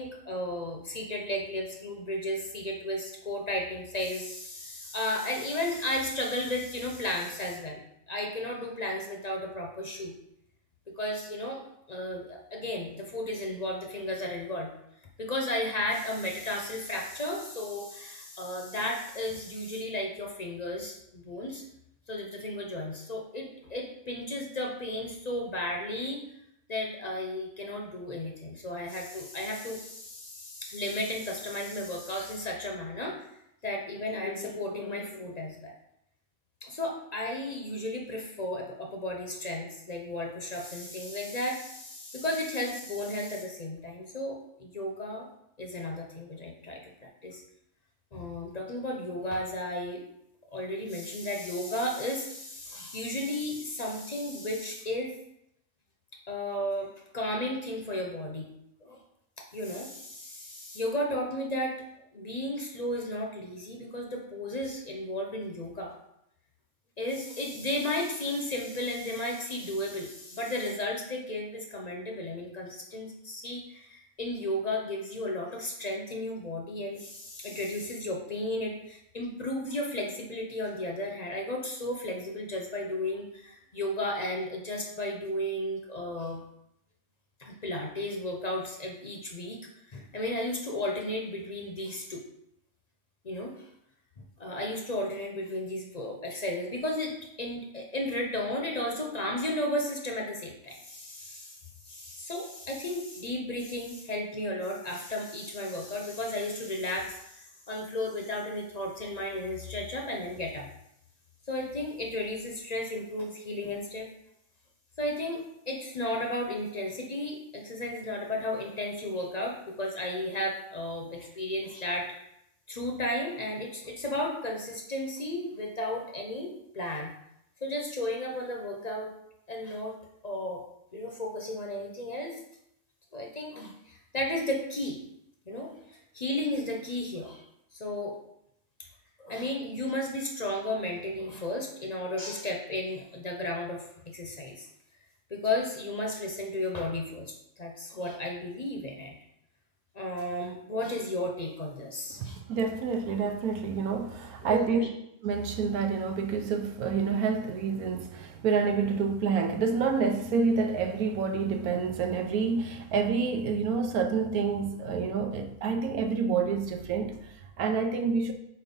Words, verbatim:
uh, seated leg lifts, glute bridges, seated twist, core tightening exercises, uh, and even I struggle with you know planks as well. I cannot do planks without a proper shoe because you know uh, again the foot is involved, the fingers are involved. Because I had a metatarsal fracture, so uh, that is usually like your fingers bones. So it's the finger joints. So it it pinches the pain so badly that I cannot do anything. So I had to I have to limit and customize my workouts in such a manner that even I am supporting my foot as well. So I usually prefer up- upper body strengths like wall push-ups and things like that because it helps bone health at the same time. So yoga is another thing which I try to practice. Um, talking about yoga, as I already mentioned, that yoga is usually something which is a calming thing for your body. You know, yoga taught me that being slow is not lazy because the poses involved in yoga is it they might seem simple and they might seem doable, but the results they give is commendable. I mean, consistency in yoga gives you a lot of strength in your body and it reduces your pain, it improves your flexibility. On the other hand, I got so flexible just by doing yoga and just by doing uh, Pilates workouts ev- each week. I mean, I used to alternate between these two, you know. Uh, I used to alternate between these uh, exercises because it in in return it also calms your nervous system at the same time. So I think deep breathing helped me a lot after each my workout because I used to relax on floor without any thoughts in mind and stretch up and then get up. So I think it reduces stress, improves healing and stuff. So I think it's not about intensity. Exercise is not about how intense you work out because I have uh, experienced that through time, and it's it's about consistency without any plan. So just showing up on the workout and not uh, you know focusing on anything else. So I think that is the key. You know, healing is the key here. So I mean, you must be stronger mentally first in order to step in the ground of exercise because you must listen to your body first. That's what I believe in it. Um, what is your take on this? Definitely, definitely. You know, I did mention that, you know, because of, uh, you know, health reasons, we're unable to do plank. It is not necessary that everybody depends and every, every, uh, you know, certain things, uh, you know, it- I think every body is different. And I think we should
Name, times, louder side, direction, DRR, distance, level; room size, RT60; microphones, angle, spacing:
voice 1, 0.0-7.8 8.1-10.1 10.9-11.6 11.9-14.7 15.2-21.6 22.1-26.2 26.7-33.3 33.6-35.7 36.6-45.3 45.6-47.4 48.1-50.0 50.5-55.1 56.3-56.9 57.1-58.5 58.8-59.0 59.4-65.9 67.0-86.4 87.4-89.6 89.9-92.2 93.2-93.6 94.4-101.6 101.8-110.7 111.5-114.1 115.0-122.1 122.7-127.1 127.6-129.1 129.5-130.0 130.2-130.6 130.9-132.4 133.1-135.0 135.5-137.4 137.7-138.2 139.2-144.7 145.3-149.1 149.9-152.4 154.4-154.9, left 1 dB, 35° left, 1 dB, 0.7 m, -34 dB
voice 2, 152.2-154.8 155.2-168.3, right 5 dB, 90° right, 6 dB, 1.2 m, -28 dB
4.6 x 4.3 x 5.3 m, 0.78 s
omnidirectional pair, 1.5 m